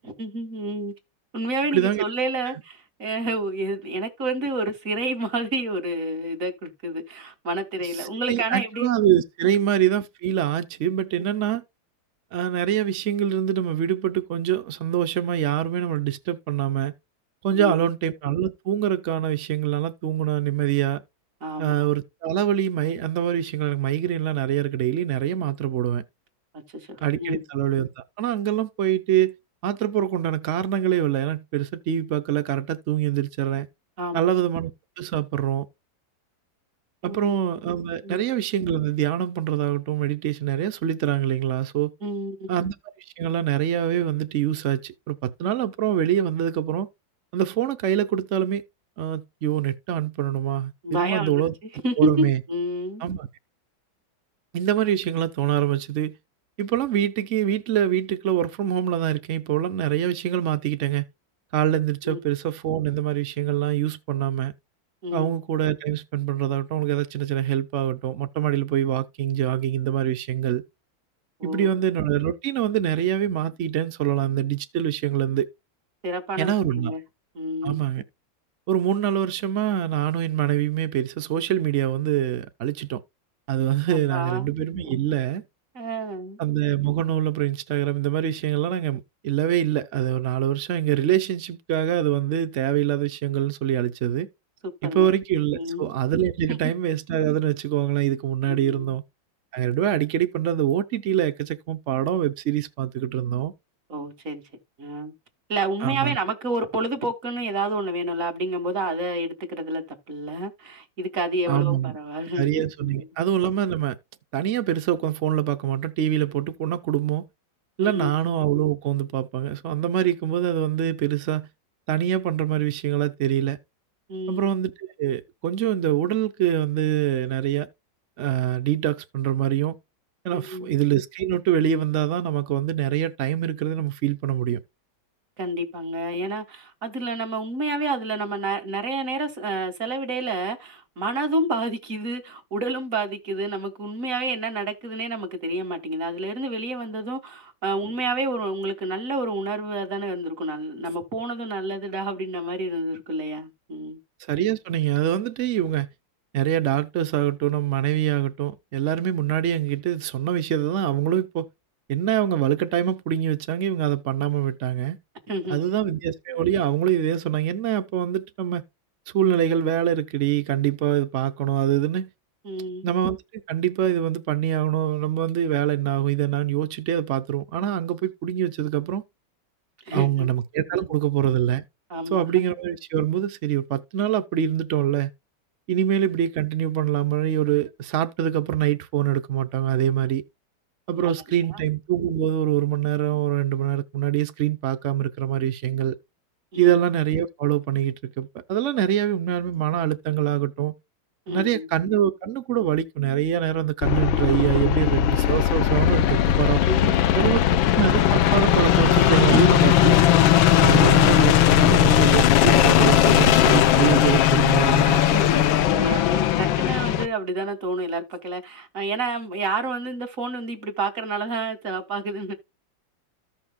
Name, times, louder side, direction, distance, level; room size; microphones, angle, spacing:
voice 1, 0.0-0.9 1.3-8.9 9.4-9.5 17.5-17.9 21.4-21.7 26.5-27.4 34.0-34.3 37.1-37.3 38.0-38.2 42.0-42.5 50.8-51.4 51.8-53.0 62.1-62.2 65.0-65.3 71.4-71.7 76.0-77.0 77.4-77.8 83.9-84.5 84.8-85.0 85.8-86.4 94.8-95.1 95.5-95.9 96.5-96.6 98.5-99.0 103.9-104.4 104.8-105.1 105.5-112.5 112.8-112.9 117.8-118.1 124.1-124.4 130.3-130.7 135.4-154.0 165.3-165.9 172.4-172.9 179.9-180.3 180.7-181.0 181.9-182.4 190.9-191.4 196.5-196.7 201.3-201.7 206.6-207.6 209.1-209.4 210.3-211.3 214.8-222.3, right 2 dB, 45° right, 1.9 m, -29 dB
voice 2, 1.7-2.0 7.9-11.6 12.3-16.9 17.4-21.0 21.6-26.0 27.0-29.3 29.6-33.7 34.1-34.7 35.0-35.6 37.0-41.9 42.5-42.7 43.2-46.9 47.3-48.6 49.0-51.5 52.0-52.4 53.0-53.3 54.5-56.1 56.6-61.0 61.5-64.5 65.1-70.6 71.4-75.5 76.4-76.9 77.6-78.0 78.7-83.0 83.5-85.4 86.4-94.3 94.8-99.0 99.5-103.5 105.8-106.2 111.5-112.0 112.4-114.0 114.3-117.3 117.8-121.5 121.9-123.6 124.3-127.7 128.2-129.8 130.2-134.6 154.3-155.9 156.3-161.5 161.9-165.0 165.5-168.6 169.1-172.1 172.8-173.2 173.5-179.0 179.9-181.6 182.1-185.1 185.7-190.2 190.9-195.9 196.6-200.7 201.3-206.6 207.2-210.0 210.6-215.0, right 11 dB, 70° right, 0.7 m, -24 dB
sound 1, 203.8-217.1, left 11 dB, 85° left, 1.4 m, -18 dB
14.5 x 6.0 x 2.2 m
omnidirectional pair, 2.1 m